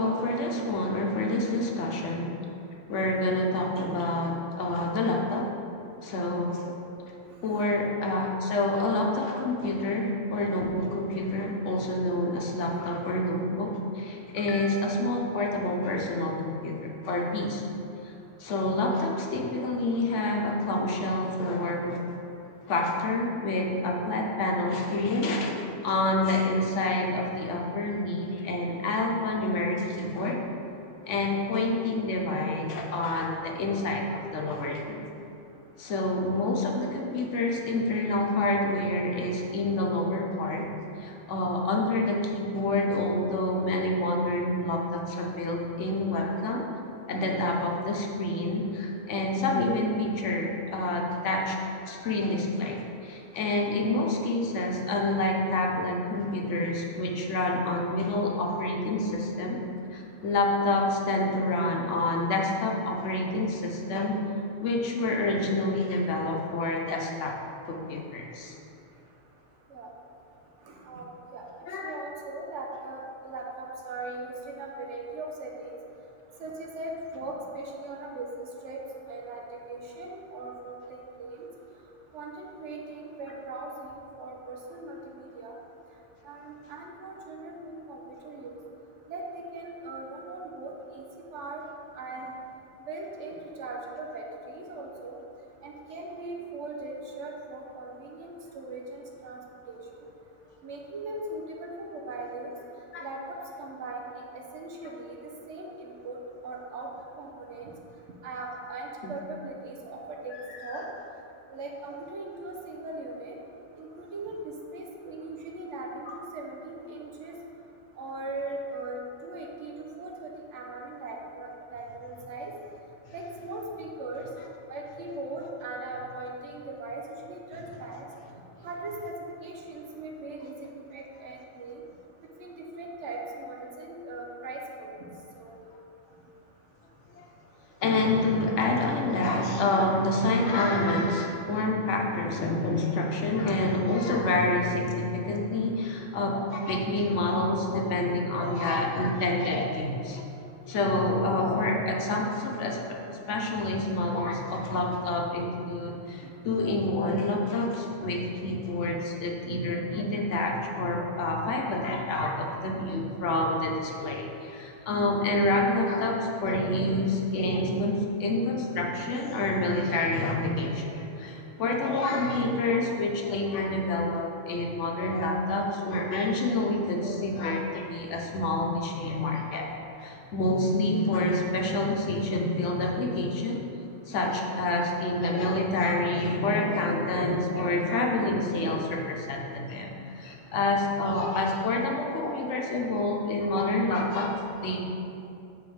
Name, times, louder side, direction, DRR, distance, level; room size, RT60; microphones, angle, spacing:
voice 1, 0.0-2.3 2.9-5.5 6.0-6.6 7.4-17.7 18.0-18.1 18.4-22.0 22.7-30.4 31.1-35.0 35.8-40.7 41.0-46.7 47.1-51.6 51.9-59.6 59.9-64.2 64.6-67.4 67.7-68.5 71.7-72.0 102.9-103.1 109.0-109.1 110.6-110.8 116.1-116.2 137.2-137.3 137.8-150.2 150.7-179.7 180.0-183.6 184.1-194.8, left 2 dB, 80° left, 1 dB, 1.1 m, -28 dB
voice 2, 70.7-71.4 71.8-75.7 76.4-78.8 79.1-79.4 79.7-81.5 82.1-85.5 86.2-88.6 89.1-89.2 89.5-91.0 91.3-91.7 91.9-92.3 92.9-95.2 95.6-99.4 99.7-99.8 100.6-102.6 103.0-103.2 103.6-104.0 104.3-105.2 105.5-106.2 106.4-106.9 107.2-107.7 108.2-110.3 110.6-110.8 111.5-113.4 113.8-117.3 118.0-122.5 123.1-124.2 124.7-127.0 127.3-128.0 128.6-129.1 129.4-130.5 130.9-131.8 132.4-135.1 135.4-135.6 139.0-139.1 148.9-149.2 156.2-156.3 182.8-182.9, right 2 dB, 80° right, 0 dB, 1.1 m, -39 dB
6.9 x 4.3 x 3.2 m, 2.7 s
omnidirectional pair, 1.2 m